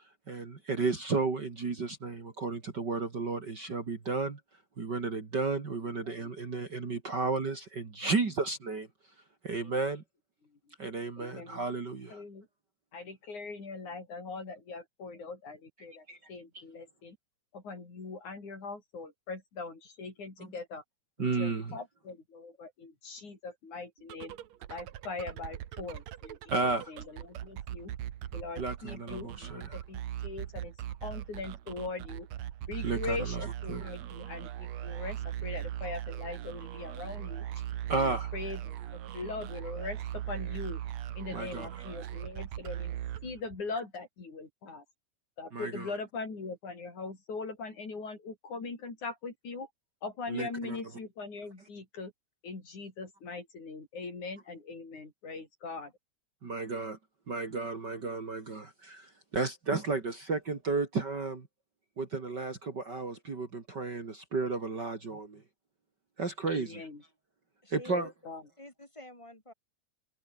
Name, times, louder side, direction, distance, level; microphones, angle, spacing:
voice 1, 0.3-4.4 4.8-8.9 9.4-10.0 10.8-12.2 16.1-16.2 21.2-21.7 26.5-26.9 28.6-29.6 32.8-33.2 33.7-33.8 37.9-38.3 41.3-41.7 45.5-45.9 50.3-50.8 56.4-57.0 57.3-61.5 62.0-65.4 66.2-66.8 67.7-68.1, right 3 dB, 35° right, 2.9 m, -33 dB
voice 2, 5.9-6.3 9.6-9.8 10.4-10.7 11.2-11.6 12.1-12.5 12.9-17.2 17.5-20.8 21.2-24.4 24.7-27.9 28.3-30.7 31.0-32.3 32.7-37.6 38.0-40.8 41.2-44.8 45.4-49.7 50.0-52.1 52.4-55.9 66.4-67.0 67.9-68.4, left 4 dB, 80° left, 7.9 m, -41 dB
sound 1, 24.0-43.7, right 12 dB, 70° right, 2.4 m, -39 dB
voice 3, 67.6-68.1 68.6-69.5, left 1 dB, 10° left, 7.3 m, -49 dB
omnidirectional pair, 3.4 m